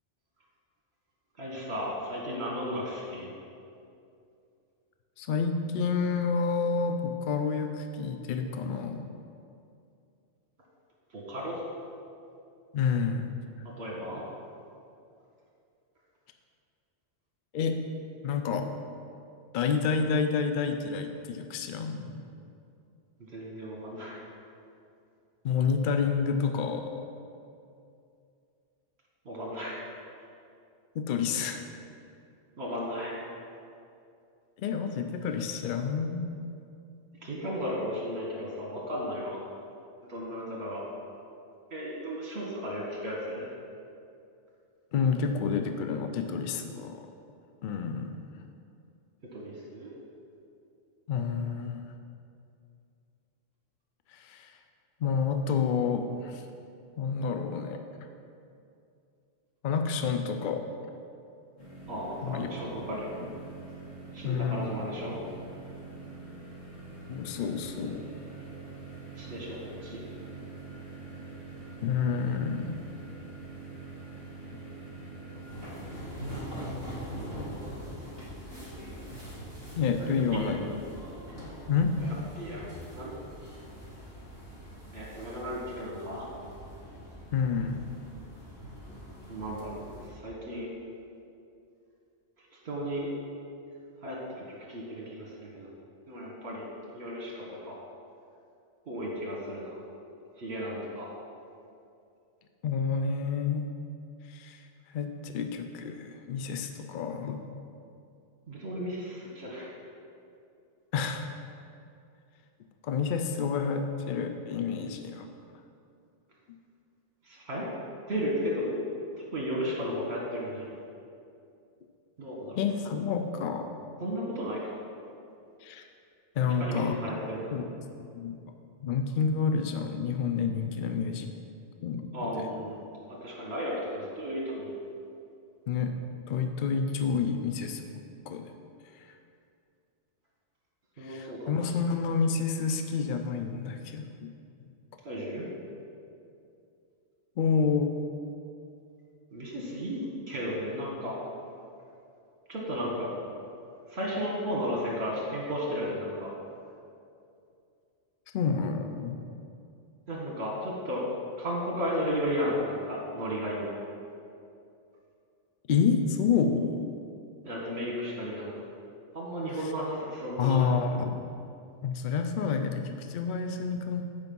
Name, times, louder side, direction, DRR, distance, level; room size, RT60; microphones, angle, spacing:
voice 1, 1.4-3.3 11.1-11.6 13.8-14.2 23.3-24.2 29.2-29.8 32.6-33.1 37.2-39.4 40.1-40.8 41.7-43.5 49.3-49.9 61.9-63.1 64.1-65.2 69.1-70.0 77.1-77.7 77.9-78.3 80.0-80.2 80.6-80.7 82.0-82.6 82.9-83.2 84.9-86.3 89.3-90.7 92.6-93.1 94.0-94.2 94.5-95.7 96.1-96.7 96.9-97.8 98.9-99.8 100.4-101.1 108.5-109.7 117.2-117.6 118.1-118.8 119.2-120.8 122.2-122.6 124.0-124.8 126.6-127.5 132.1-132.8 133.1-134.8 141.0-141.6 145.0-145.5 149.3-150.0 150.3-151.2 152.5-153.1 153.9-156.3 160.1-161.0 161.4-163.7 167.4-168.6 169.1-170.8, equal, 60° right, -4 dB, 1.5 m, -34 dB
voice 2, 5.2-9.1 12.7-13.3 17.5-17.8 18.2-18.7 19.5-22.2 25.4-27.0 30.9-31.7 34.6-36.3 44.9-47.1 47.6-48.1 51.1-51.8 54.1-54.5 55.0-56.4 57.0-57.8 59.6-60.6 62.2-62.5 64.2-64.7 67.1-68.1 71.8-72.7 79.8-80.6 81.7-82.0 87.3-87.8 102.6-103.7 104.3-107.4 110.9-111.3 112.8-115.3 122.6-123.7 125.6-125.8 126.4-127.0 127.5-127.6 128.0-128.4 128.8-131.3 131.8-132.3 135.7-135.9 136.3-137.8 138.3-138.4 138.9-139.1 141.0-144.3 144.6-144.7 147.4-148.0 158.3-159.2 165.7-166.9 170.4-171.2 171.8-174.0, left 6 dB, 60° left, 6 dB, 0.6 m, -29 dB
sound 1, 61.6-76.4, right 3 dB, 80° left, 2.1 m, -45 dB
sound 2, 75.3-90.1, equal, 20° left, 2.3 m, -43 dB
8.3 x 5.3 x 5.3 m, 2.5 s
omnidirectional pair, 1.3 m